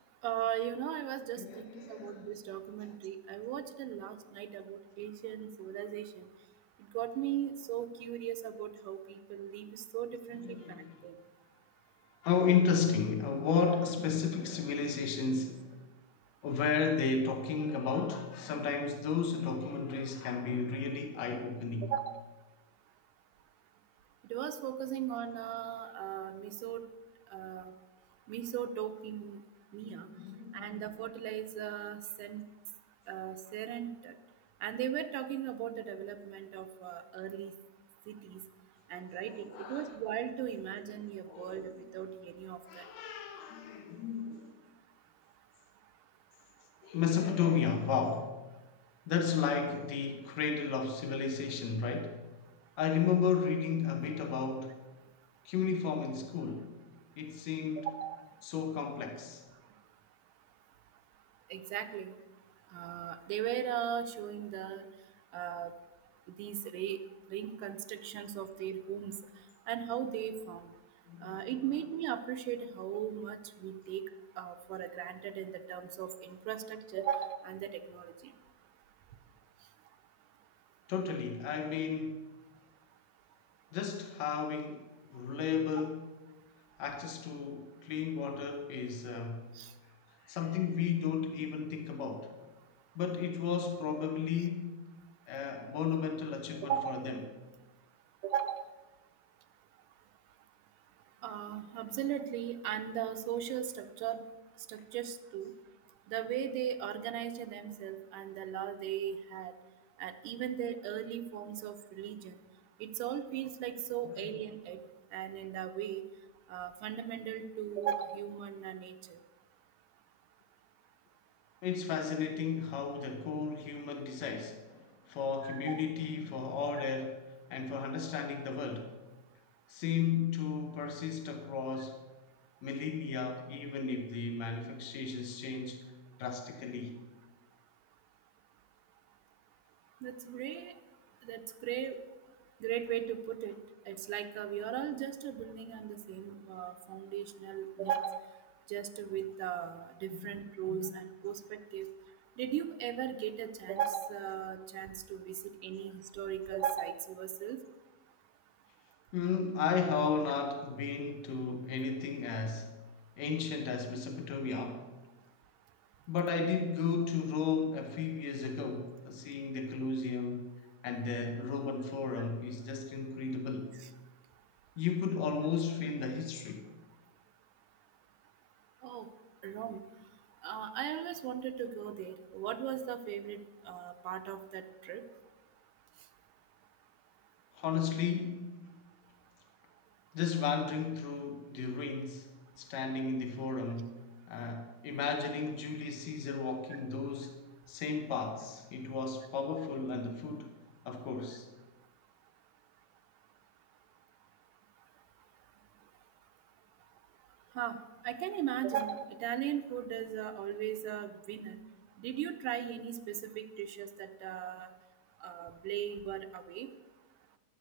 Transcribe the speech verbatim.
Uh, you know, I was just thinking about this documentary I watched it last night about Asian civilization. It got me so curious about how people lived so differently back then. How interesting. Uh, What specific civilizations were they talking about? Sometimes those documentaries can be really eye opening. It was focusing on uh, uh, Meso, uh, Mesopotamia and the fertilizer cent, uh, Serentet. And they were talking about the development of uh, early cities and writing. It was wild to imagine a world without any of that. Mesopotamia, wow. That's like the cradle of civilization, right? I remember reading a bit about cuneiform in school. It seemed so complex. Exactly. Uh, they were uh, showing the uh, these re- reconstructions of their homes and how they found. Uh, it made me appreciate how much we take uh, for granted in the terms of infrastructure and the technology. Totally. I mean, just having reliable access to clean water is um, something we don't even think about. But it was probably a monumental achievement for them. Uh, absolutely, and the social structure structures too, the way they organized themselves and the law they had, and even their early forms of religion. It all feels like so alien yet, and in the way uh, fundamental to human uh, nature. It's fascinating how the core human desires for community, for order, and for understanding the world seem to persist across millennia, even if the manifestations change drastically. That's great. That's great. Great way to put it. It's like uh, we are all just uh, building on the same uh, foundational needs, just with uh, different roles and perspectives. Did you ever get a chance uh, chance to visit any historical sites yourself? Hmm, I have not been to anything as ancient as Mesopotamia, but I did go to Rome a few years ago. Seeing the Colosseum and the Roman Forum is just incredible. You could almost feel the history. Oh, Rome. Uh, I always wanted to go there. What was the favorite uh, part of that trip? Honestly, just wandering through the ruins, standing in the Forum, uh, imagining Julius Caesar walking those same paths, it was powerful, and the food, of course. Huh, I can imagine. Italian food is uh, always a winner. Did you try any specific dishes that uh, uh, blew you away?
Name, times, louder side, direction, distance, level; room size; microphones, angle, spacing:
voice 1, 0.2-1.6 1.9-6.3 6.8-10.6 11.0-11.1 21.8-22.2 24.3-26.8 27.3-27.7 28.3-29.4 29.7-30.1 30.5-32.4 33.1-34.1 34.6-37.5 38.1-38.4 38.9-42.9 57.8-58.2 61.5-62.1 62.7-64.9 65.3-65.7 66.4-67.0 67.3-69.2 69.7-70.7 71.2-74.0 74.4-78.3 89.6-89.7 96.6-96.9 98.2-98.7 101.2-104.3 104.7-105.5 106.1-109.5 110.0-112.4 112.8-114.8 115.1-116.0 116.5-119.2 125.4-125.8 140.0-140.7 141.2-142.0 142.6-143.5 143.9-148.2 148.7-151.9 152.4-157.6 178.8-179.1 179.4-179.8 180.4-185.0 207.6-207.8 208.0-211.6 212.0-214.7 215.2-216.7, right 10 dB, 90° right, 2.3 m, -38 dB
voice 2, 1.4-2.3 2.9-3.0 10.4-11.0 12.2-15.8 16.4-21.9 29.9-30.8 39.0-39.1 39.5-39.9 41.3-41.7 42.7-44.5 46.8-48.4 49.1-52.1 52.8-54.8 55.5-56.7 57.2-57.9 58.4-59.4 71.1-71.4 80.9-82.2 83.7-84.8 85.1-86.1 86.8-89.4 90.3-92.3 93.0-94.7 95.3-97.2 114.2-114.3 121.6-124.8 125.1-127.2 127.5-128.9 129.7-132.0 132.6-135.8 136.2-136.9 150.2-150.3 150.8-150.9 159.1-162.7 163.2-164.8 166.1-170.5 170.8-173.7 174.8-176.6 187.6-188.5 190.1-192.3 192.6-193.9 194.3-197.3 197.7-200.5 200.9-201.5, left 6 dB, 70° left, 2.1 m, -34 dB
12.5 x 7.4 x 6.6 m
omnidirectional pair, 3.5 m